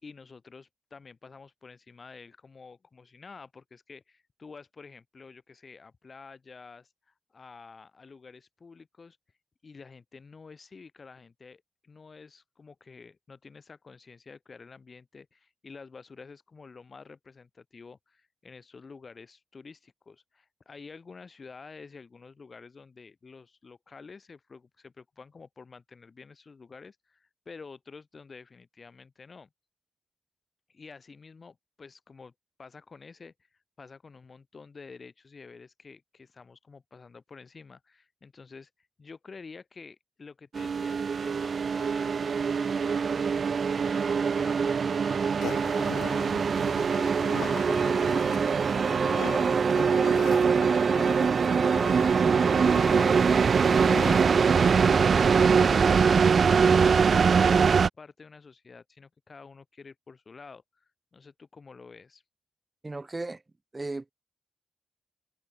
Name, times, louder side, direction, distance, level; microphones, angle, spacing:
voice 1, 0.0-9.2 9.6-29.5 30.7-32.3 32.6-33.3 33.8-38.7 39.0-62.2, left 4 dB, 40° left, 3.7 m, -49 dB
demons-and-angels, 40.5-57.9, right 6 dB, 55° right, 0.4 m, -23 dB
sound 1, 45.4-56.4, left 9 dB, 85° left, 0.5 m, -41 dB
voice 2, 62.8-63.4 63.7-64.1, right 2 dB, 25° right, 3.4 m, -35 dB
cardioid pair, 85°, 0 cm